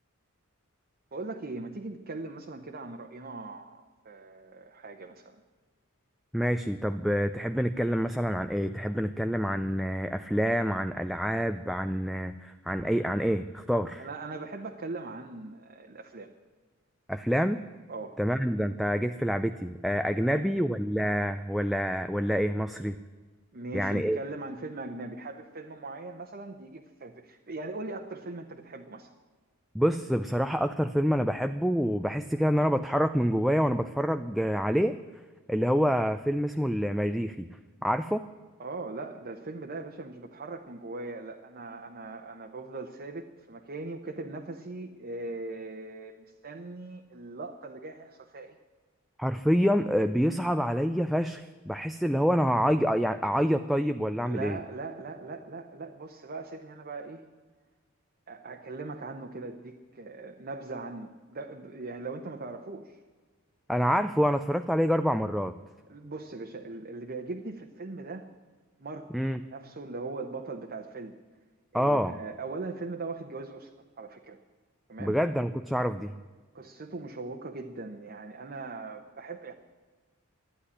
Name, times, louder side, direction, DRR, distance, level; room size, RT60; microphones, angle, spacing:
voice 1, 1.1-5.4 14.0-16.3 17.9-18.2 20.2-20.4 23.5-29.1 38.6-48.6 54.3-57.2 58.3-63.0 65.9-68.3 68.8-69.1 69.5-71.2 71.7-73.7 74.0-74.4 74.9-75.2 76.5-79.5, right 3 dB, 45° right, 3 dB, 0.9 m, -40 dB
voice 2, 6.3-14.1 17.1-17.6 18.2-23.0 23.7-24.2 29.7-35.0 35.5-37.5 37.8-38.2 49.2-54.6 63.7-65.5 69.1-69.4 71.7-72.1 75.0-76.1, equal, ahead, 8 dB, 0.4 m, -27 dB
12.5 x 10.0 x 9.9 m, 1.4 s
head